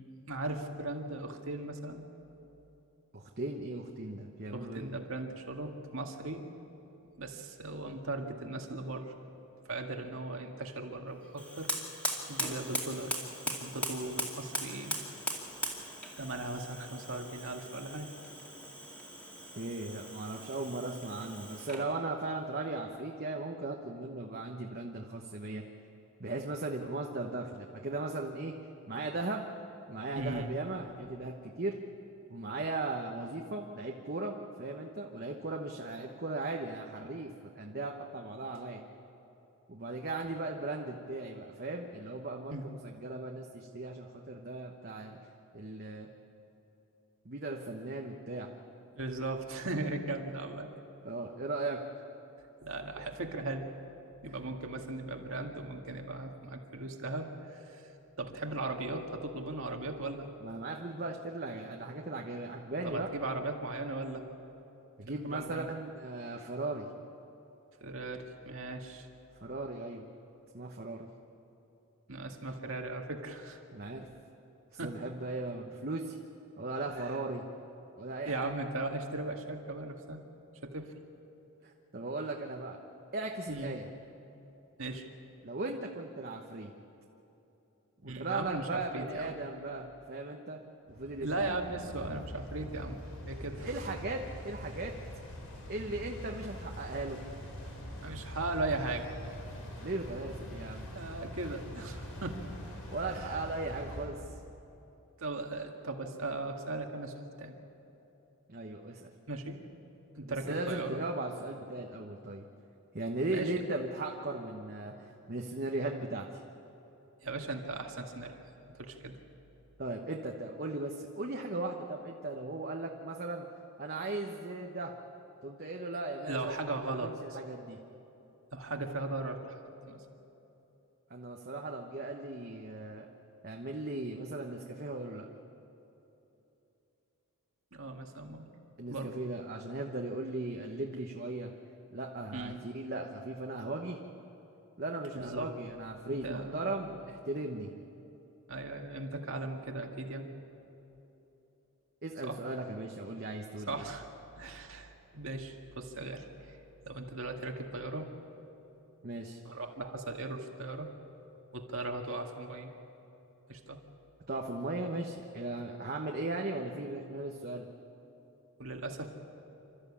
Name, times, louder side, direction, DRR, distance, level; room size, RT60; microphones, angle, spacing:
voice 1, 0.3-2.0 4.5-6.4 7.2-9.1 9.7-11.7 12.3-13.2 13.5-15.0 16.2-18.1 30.2-30.5 42.5-42.6 49.0-50.7 52.6-53.7 54.2-57.8 58.2-60.3 62.8-64.3 65.2-65.7 67.8-69.1 72.1-73.6 74.8-74.9 77.0-77.2 78.2-80.2 80.6-80.9 83.5-83.7 84.8-85.0 88.0-89.4 91.2-93.0 93.2-93.7 98.0-99.1 100.9-102.4 103.2-103.3 105.2-107.5 109.3-109.6 110.2-111.0 113.3-113.5 117.2-118.4 118.7-119.2 126.3-127.1 128.5-129.6 129.9-130.0 137.7-138.5 138.9-139.1 142.3-142.6 145.1-145.5 146.2-146.6 148.5-150.2 152.2-152.4 153.7-154.1 154.4-156.6 156.9-158.1 159.5-160.9 161.5-162.7 163.5-163.8 168.6-169.1, right 2 dB, 65° right, 3 dB, 1.9 m, -38 dB
voice 2, 3.1-4.9 19.6-25.6 26.2-28.5 28.9-29.5 29.9-31.8 32.3-38.8 39.7-42.6 42.8-45.2 45.5-46.1 47.2-48.5 51.0-51.8 53.0-53.1 60.4-63.1 65.0-66.9 69.4-70.1 70.5-71.1 73.7-74.1 74.7-76.2 76.6-77.4 78.0-78.5 81.6-82.8 83.1-83.8 85.4-86.7 88.0-90.6 90.9-91.4 93.6-94.9 95.7-97.2 99.8-100.9 102.9-104.2 108.5-109.1 110.2-112.4 112.9-114.9 115.3-116.3 119.8-123.5 123.8-124.9 125.4-127.8 131.1-133.0 133.4-135.2 138.8-141.5 141.9-144.0 144.8-147.7 152.0-153.8 159.0-159.4 164.3-167.7, right 2 dB, 45° right, 1 dB, 1.1 m, -37 dB
Fire, 11.3-21.9, equal, 5° left, 2.3 m, -40 dB
sound 1, 90.9-104.1, equal, 75° left, 4.4 m, -44 dB
28.0 x 13.5 x 8.5 m, 3.0 s
head